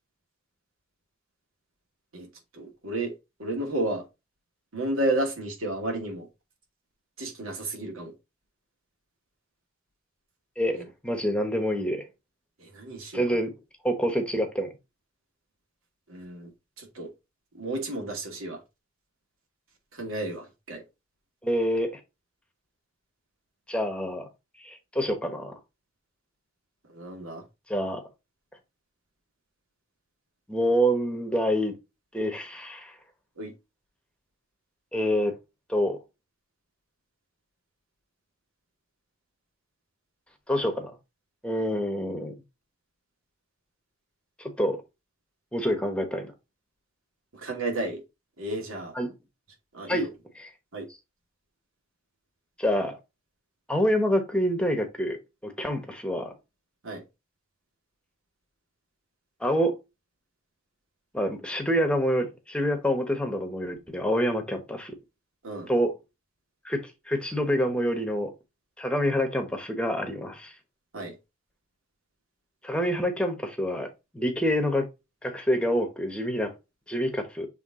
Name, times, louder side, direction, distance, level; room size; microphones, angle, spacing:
voice 1, 2.5-3.1 3.4-4.0 4.7-6.3 7.2-8.1 10.7-10.8 12.6-13.2 16.1-16.5 16.8-17.1 17.5-18.6 19.9-20.8 26.9-27.4 33.4-33.5 47.3-48.0 48.4-48.9 49.7-50.1 50.7-50.9 56.8-57.0 65.4-65.7 70.9-71.1, right 1 dB, 85° right, 2.5 m, -32 dB
voice 2, 10.6-12.0 13.1-13.5 13.8-14.7 21.4-22.0 23.7-24.3 24.6-25.5 27.7-28.0 30.5-31.8 32.1-33.0 34.9-35.3 35.7-36.0 40.5-40.9 41.4-42.3 44.4-44.8 45.5-46.3 48.9-49.1 49.9-50.1 50.3-50.5 52.6-53.0 53.7-55.2 55.4-56.3 59.4-59.7 61.1-65.0 65.7-65.9 66.6-68.3 68.8-70.5 72.6-74.9 75.2-76.5 76.9-77.5, equal, 5° left, 1.1 m, -27 dB
7.2 x 3.5 x 3.7 m
head